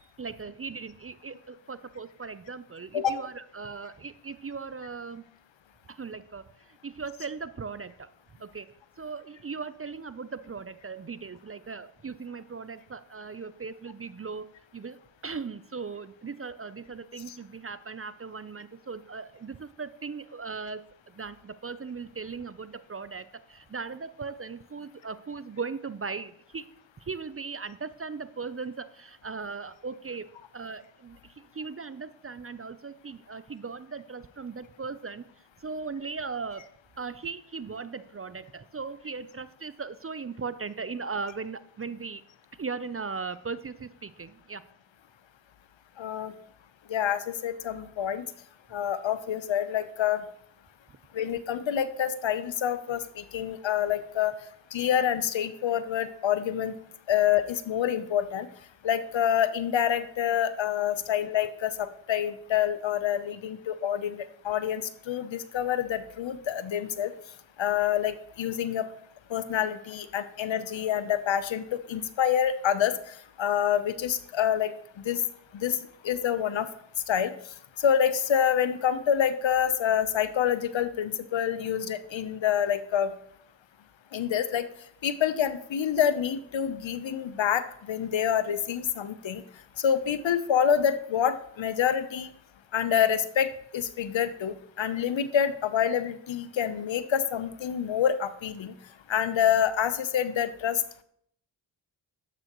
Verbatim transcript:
like uh, he didn't i i for suppose for example, if you are uh, if, if you are uh, like uh, if you are sell the product, uh, okay, so y- you are telling about the product uh, details, like uh, using my products, uh, uh, your face will be glow, you will so these are uh, these are the things will be happen after one month. So uh, this is the thing, uh, that the person will telling about the product. The another person who's uh, who is going to buy it, he he will be understand the person's uh, okay, uh, he, he will be understand, and also he uh, he got the trust from that person. So only uh, uh, he he bought that product. So here trust is uh, so important in uh, when when we are in uh, persuasive speaking. Yeah. Uh, yeah, as you said, some points uh, of your side, like uh, when we come to like uh, styles of uh, speaking, uh, like uh, clear and straightforward argument uh, is more important. Like uh, indirect uh, uh, style, like a subtitle or uh, leading to audi- audience to discover the truth themselves, uh, like using a personality and energy and a passion to inspire others, uh, which is uh, like this this is the one of style. So like uh, when come to like a s- psychological principle used in the like uh, in this, like people can feel the need to giving back when they are receive something, so people follow that what majority, and uh, respect is figured to, and limited availability can make us something more appealing. And uh, as you said, the trust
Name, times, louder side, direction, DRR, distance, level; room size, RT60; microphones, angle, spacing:
voice 1, 0.0-5.2 5.9-8.1 8.4-26.7 27.0-35.3 35.6-42.2 42.6-44.6, right 4 dB, 30° right, 15 dB, 0.6 m, -38 dB
voice 2, 46.0-46.3 46.9-48.2 48.7-50.2 51.1-54.3 54.7-56.8 57.1-58.5 58.8-67.1 67.6-68.9 69.3-75.2 75.5-75.8 76.0-76.7 77.1-77.3 77.8-83.1 84.1-84.7 85.0-89.4 89.8-92.3 92.7-98.7 99.1-101.0, left 9 dB, 65° left, 13 dB, 0.9 m, -27 dB
12.0 x 8.7 x 3.1 m, 0.66 s
supercardioid pair, 40°, 50 cm